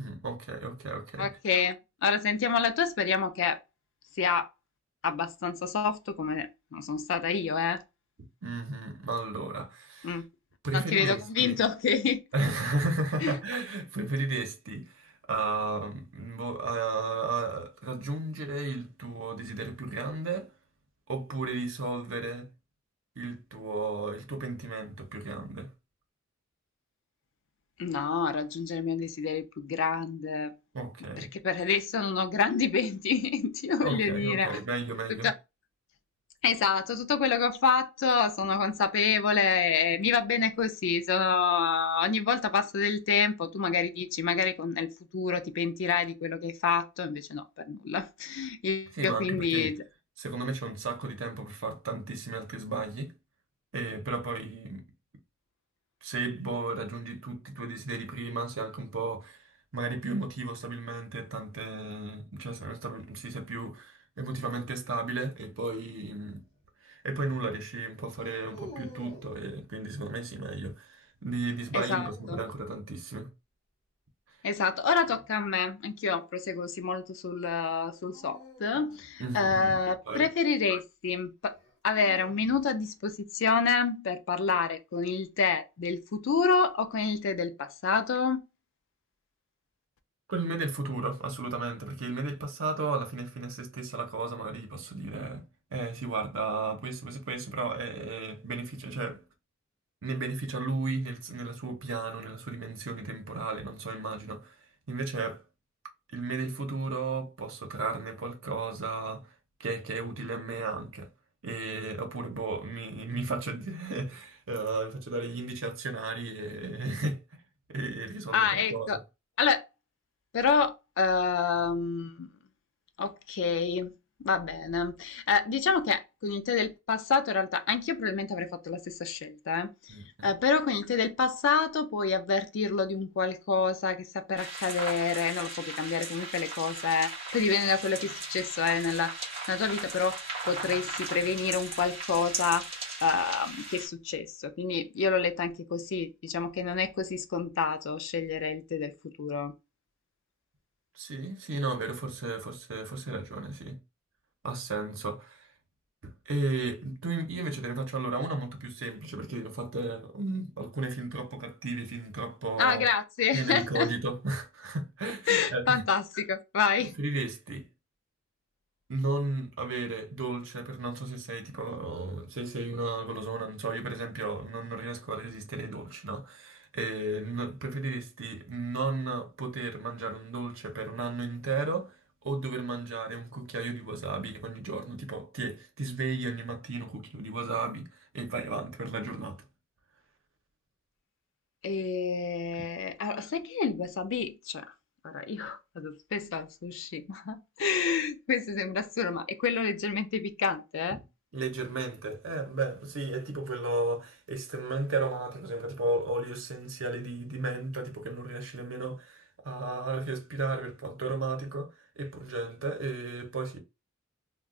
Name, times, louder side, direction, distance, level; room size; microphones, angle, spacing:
voice 1, 0.0-1.3 8.4-10.2 10.6-11.6 12.3-20.5 21.1-22.5 23.2-25.7 30.7-31.3 33.8-35.3 48.9-49.7 50.2-53.1 53.7-54.8 56.0-59.4 59.7-66.4 66.8-73.3 79.2-79.8 80.1-80.3 90.3-99.2 100.0-104.5 104.9-105.4 106.1-109.3 109.6-111.1 111.4-117.4 117.7-119.0 129.9-130.3 150.9-153.8 154.4-155.5 156.0-162.8 163.3-165.8 166.8-167.7 168.9-182.0 182.2-189.5 201.3-213.6, right 3 dB, 80° right, 0.8 m, -34 dB
voice 2, 1.2-3.6 4.2-4.5 5.0-7.8 10.0-10.3 10.7-12.2 13.2-13.3 27.8-30.5 31.2-34.6 35.1-35.3 36.4-49.8 71.7-72.4 74.4-81.6 81.8-88.4 118.3-119.0 119.4-119.7 120.3-122.3 123.0-123.9 124.2-129.7 130.2-139.1 139.5-140.2 140.4-142.6 143.0-148.9 149.2-149.5 162.6-163.9 165.3-166.9 191.6-194.7 195.0-201.0, left 5 dB, 65° left, 0.4 m, -28 dB
sound 1, 66.3-66.6 68.1-69.4 71.5-72.5 74.9-75.3 78.1-80.5 81.5-82.8, equal, 30° left, 1.0 m, -49 dB
sound 2, 134.4-143.9, right 3 dB, 30° right, 0.9 m, -38 dB
2.3 x 2.2 x 3.6 m
head